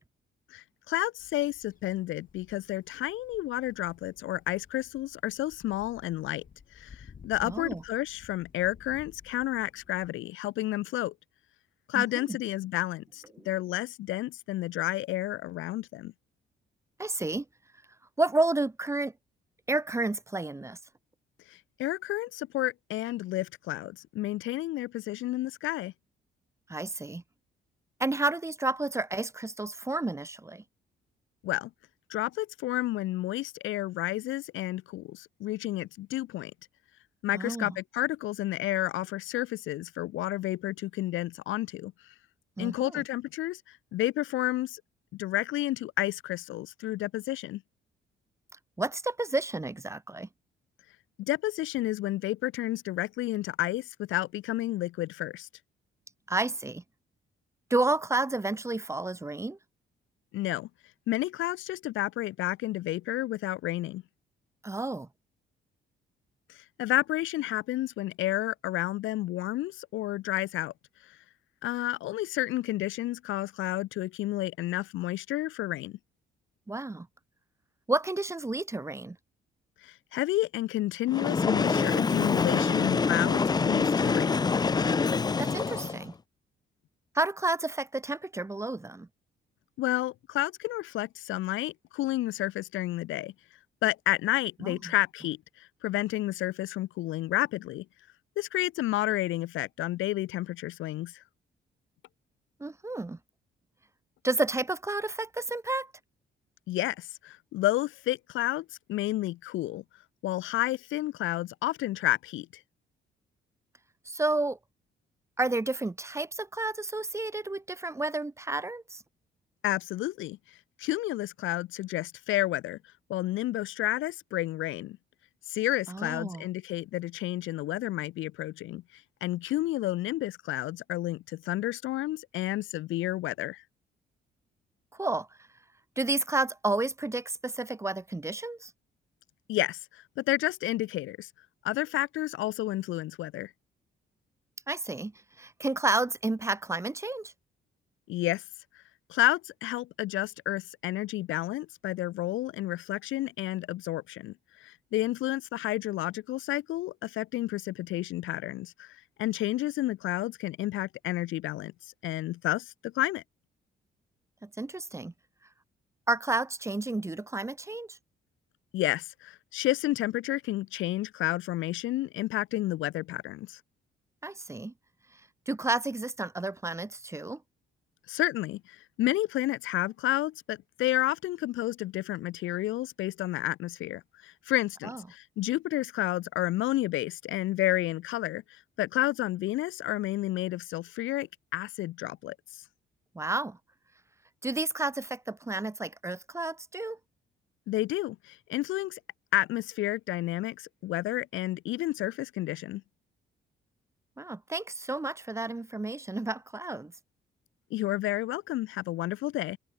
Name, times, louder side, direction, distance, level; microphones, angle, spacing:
voice 1, 0.5-6.4 6.7-11.1 11.9-16.1 21.5-25.9 31.4-31.7 32.1-36.5 37.2-41.9 42.6-44.8 45.1-47.6 51.2-55.5 60.3-60.7 61.1-64.0 66.5-70.7 71.1-71.2 71.6-76.0 79.8-84.4 89.8-93.3 93.8-97.9 98.4-101.2 106.7-109.8 110.2-112.5 119.6-120.4 120.8-122.8 123.1-125.0 125.5-128.8 129.2-133.6 139.5-141.3 141.6-143.5 148.1-148.4 149.1-163.2 168.7-173.6 178.1-192.6 197.7-199.0 199.3-202.8 207.7-209.6, left 15 dB, 80° left, 0.7 m, -31 dB
sound 1, 1.2-10.1, left 6 dB, 45° left, 7.9 m, -55 dB
voice 2, 7.4-7.8 11.9-12.4 13.4-13.5 17.0-17.4 18.2-19.1 19.7-20.8 26.7-27.2 28.0-30.6 37.3-37.8 42.6-43.0 48.8-50.3 56.3-56.8 57.7-59.6 64.6-65.1 76.7-77.1 77.9-79.2 85.4-86.1 87.1-89.1 94.6-94.9 102.6-103.2 104.2-105.9 114.1-114.6 115.4-119.0 125.9-126.4 135.0-135.3 136.0-138.7 144.7-145.1 145.4-147.3 164.4-165.1 166.1-168.0 174.2-174.7 175.5-177.4 184.8-185.0 193.1-193.6 194.4-197.0 204.2-206.9, right 2 dB, 15° right, 0.9 m, -31 dB
Train, 81.1-86.1, left 5 dB, 20° left, 0.4 m, -26 dB
cardioid pair, 90°, 20 cm